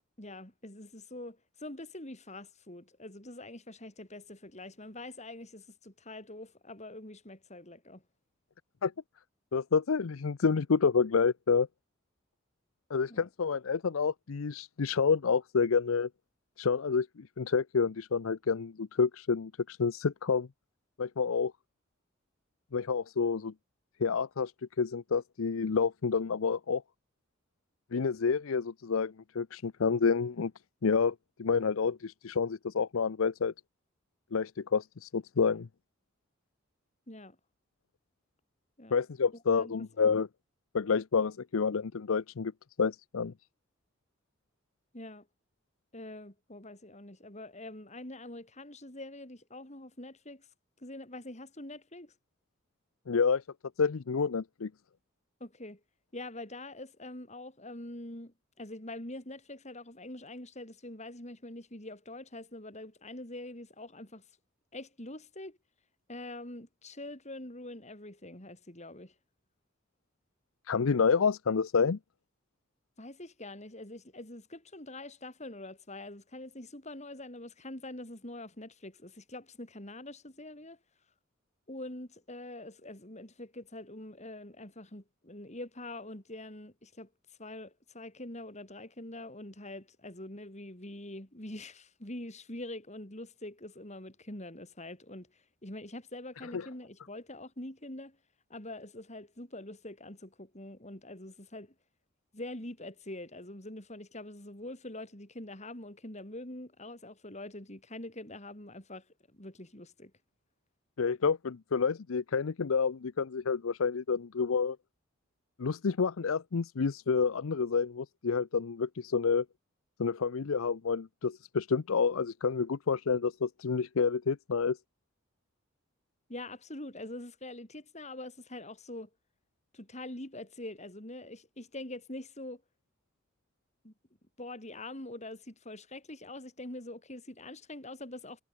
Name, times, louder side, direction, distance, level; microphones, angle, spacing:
voice 1, 0.2-8.0 13.1-13.3 37.1-37.4 38.8-38.9 39.6-39.7 44.9-45.3 45.9-50.5 50.8-52.1 55.4-55.8 56.1-64.2 64.7-65.6 66.1-69.1 73.0-80.8 81.7-87.1 87.4-98.2 98.5-101.7 102.3-109.1 109.3-110.1 126.3-129.1 129.7-132.6 133.8-133.9 134.4-138.4, left 1 dB, 35° left, 4.4 m, -44 dB
voice 2, 9.5-11.7 12.9-16.1 16.6-20.5 21.0-21.5 22.7-23.5 24.0-24.5 24.8-26.8 27.9-30.5 30.8-33.5 34.3-35.7 38.9-40.3 40.7-42.5 42.8-43.3 53.1-53.4 53.8-54.7 70.7-72.0 96.5-96.6 111.0-114.8 115.6-119.4 120.0-124.8, left 5 dB, 80° left, 0.6 m, -29 dB
head